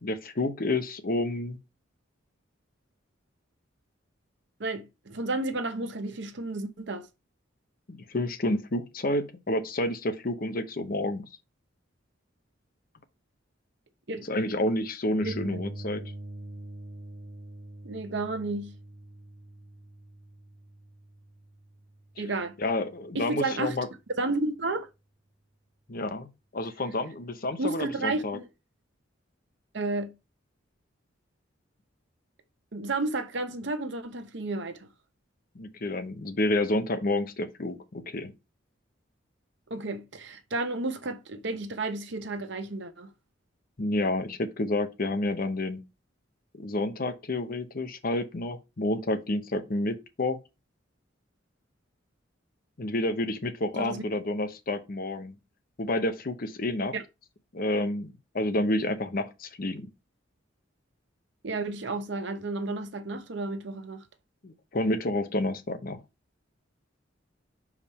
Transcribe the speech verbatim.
Der Flug ist um. Nein, von Sansibar nach Muscat, wie viele Stunden sind das? Fünf Stunden Flugzeit, aber zurzeit ist der Flug um sechs Uhr morgens. Jetzt ist eigentlich auch nicht so eine schöne Uhrzeit. Nee, gar nicht. Egal. Ja, da ich muss sagen, ich nochmal. Samstag? Ja, also von Sam bis Samstag Muscat oder bis reicht, Sonntag? Äh, Samstag den ganzen Tag und Sonntag fliegen wir weiter. Okay, dann wäre ja Sonntagmorgens der Flug. Okay. Okay. Dann Muscat, denke ich, drei bis vier Tage reichen da. Ja, ich hätte gesagt, wir haben ja dann den Sonntag theoretisch halb noch, Montag, Dienstag, Mittwoch. Entweder würde ich Mittwochabend oder Donnerstagmorgen. Wobei der Flug ist eh nachts. Ja. Ähm, also dann würde ich einfach nachts fliegen. Ja, würde ich auch sagen. Also dann am Donnerstagnacht oder Mittwochnacht? Von Mittwoch auf Donnerstagnacht.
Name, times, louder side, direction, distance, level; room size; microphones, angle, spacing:
voice 1, 0.0-1.6 7.9-11.3 14.3-16.0 22.6-23.9 25.9-26.3 26.5-28.4 35.6-38.3 43.8-45.8 46.5-50.4 52.8-55.4 55.8-56.9 57.5-59.9 64.4-66.0, left 1 dB, 45° left, 0.8 m, -29 dB
voice 2, 4.6-7.1 14.1-14.3 15.2-15.3 17.8-18.8 22.2-22.6 23.1-23.8 24.2-24.9 27.6-28.5 29.7-30.2 32.7-34.9 39.7-43.1 53.7-54.0 56.9-57.0 61.4-64.0, right 2 dB, 60° right, 0.8 m, -32 dB
sound 1, 15.2-22.9, right 1 dB, 85° right, 1.1 m, -44 dB
5.6 x 4.8 x 3.5 m
head